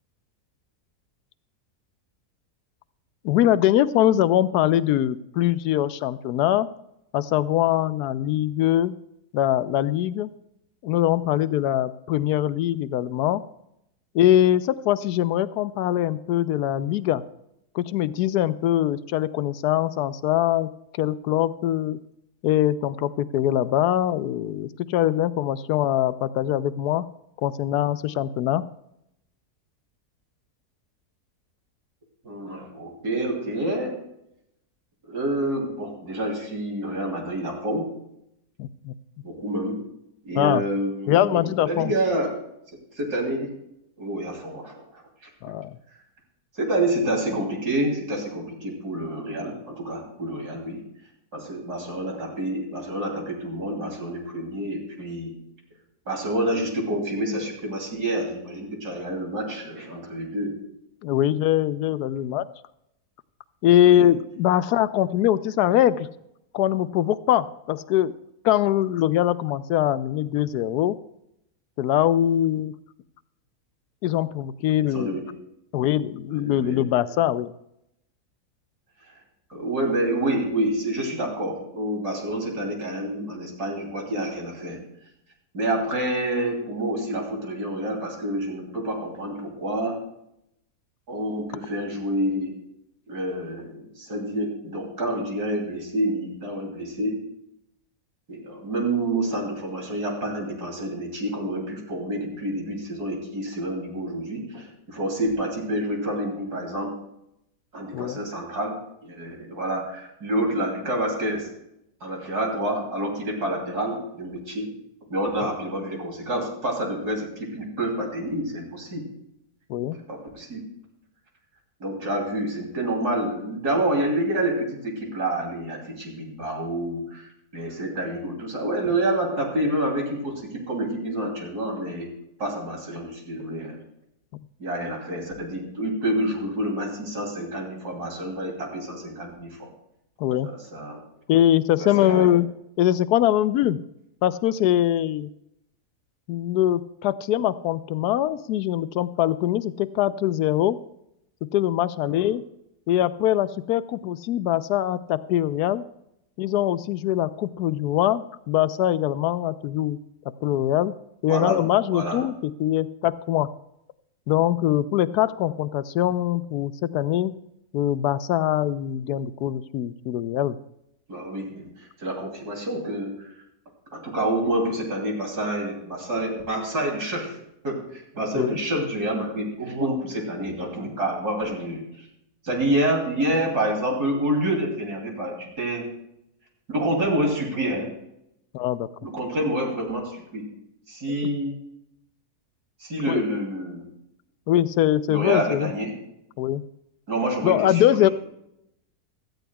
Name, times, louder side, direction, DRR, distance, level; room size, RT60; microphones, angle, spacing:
voice 1, 3.2-6.7 7.1-8.9 9.3-10.3 10.8-13.4 14.1-17.2 17.7-20.7 21.0-22.0 22.4-27.0 27.4-28.6 38.6-38.9 40.3-40.6 41.1-41.9 45.4-45.7 61.0-62.5 63.6-66.1 66.5-68.1 68.4-71.0 71.8-72.7 74.0-75.2 75.7-77.5 107.9-108.2 119.7-120.0 140.2-140.5 141.3-142.5 142.8-143.8 144.2-145.3 146.3-150.8 151.5-152.4 152.9-155.8 156.4-160.0 160.4-160.9 161.2-163.5 164.3-167.3 167.7-170.6 178.4-178.6 188.5-188.9 193.1-193.2 194.5-195.7 196.4-196.6 197.4-198.1, left 12 dB, 85° left, 15 dB, 1.1 m, -22 dB
voice 2, 32.2-33.9 35.1-37.9 39.2-39.8 40.2-42.3 43.0-43.5 44.0-44.8 46.5-50.8 51.3-55.3 56.1-60.5 63.9-64.1 74.8-75.2 76.3-76.8 79.5-84.8 85.5-90.0 91.1-92.5 93.1-97.2 98.3-106.9 107.7-111.5 112.0-114.7 115.1-119.0 120.1-120.6 121.8-132.1 132.4-133.8 134.6-139.7 140.4-141.0 141.8-142.3 152.0-152.3 161.3-161.6 161.9-162.2 171.1-173.3 173.9-177.3 177.6-182.0 182.4-185.9 186.7-187.9 189.0-190.4 190.9-191.5 192.8-193.9 195.1-195.9 197.1-198.1, right 1 dB, 80° right, 0 dB, 3.4 m, -28 dB
17.0 x 13.0 x 2.3 m, 0.81 s
omnidirectional pair, 1.6 m